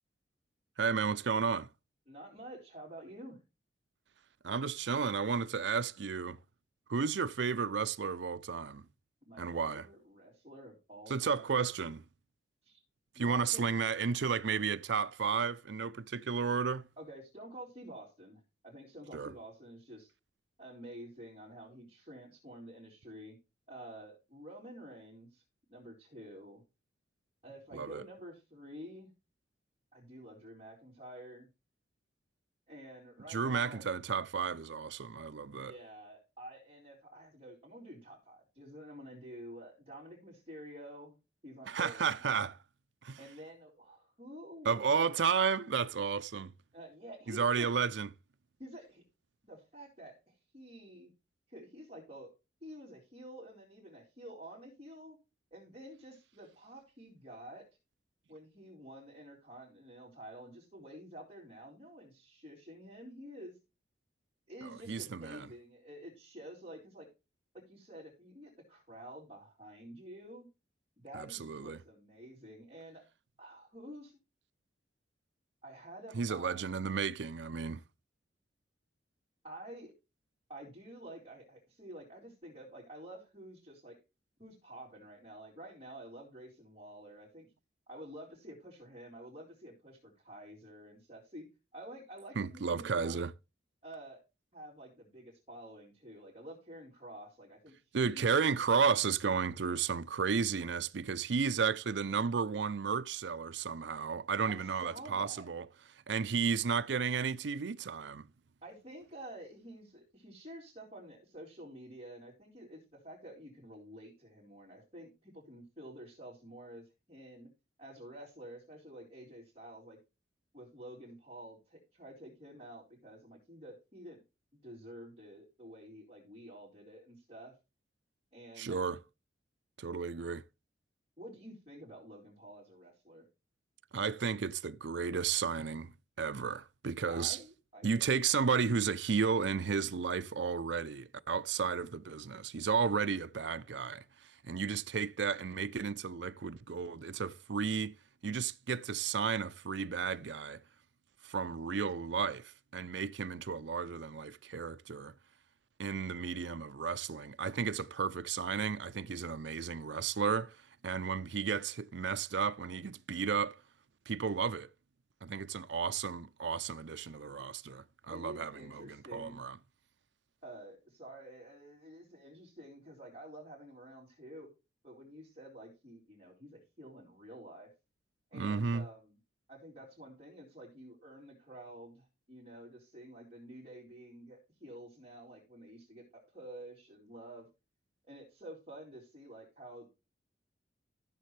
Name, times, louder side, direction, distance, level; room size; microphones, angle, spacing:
voice 1, 0.8-1.7 4.4-6.4 6.9-8.8 9.4-9.9 11.1-12.0 13.2-16.9 19.1-19.3 27.7-28.0 33.3-35.7 41.7-42.5 43.0-43.2 44.6-46.5 47.3-48.1 64.9-65.5 71.1-71.8 76.1-77.8 92.4-93.3 97.9-105.6 106.1-108.3 128.6-129.0 129.8-130.4 133.9-137.4 137.8-147.9 148.2-150.6 151.2-155.1 155.8-160.6 160.8-163.6 164.1-164.7 165.2-169.6 178.3-178.9, right 6 dB, 80° right, 0.5 m, -33 dB
voice 2, 2.1-3.4 9.3-11.6 12.6-12.8 13.1-13.8 17.0-20.1 20.6-23.4 23.7-25.4 25.7-26.6 27.4-29.1 29.9-31.5 32.7-33.8 35.5-41.2 41.4-42.5 43.2-45.1 46.7-47.7 48.6-49.0 49.4-51.1 51.5-52.3 52.6-55.2 55.5-57.6 58.3-63.6 64.5-67.1 67.7-70.5 71.0-73.0 73.4-74.1 75.6-76.7 79.4-79.9 80.5-84.0 84.4-87.5 87.9-91.4 91.7-93.2 93.8-94.2 94.5-98.3 104.4-105.5 108.6-117.5 117.8-120.0 120.5-124.2 124.6-127.5 128.3-129.0 131.2-133.3 137.1-138.1 168.1-169.4 170.4-174.5 174.8-177.7 178.3-179.2 179.5-187.5 188.1-189.9, right 1 dB, 30° right, 4.0 m, -50 dB
14.5 x 7.4 x 3.2 m
head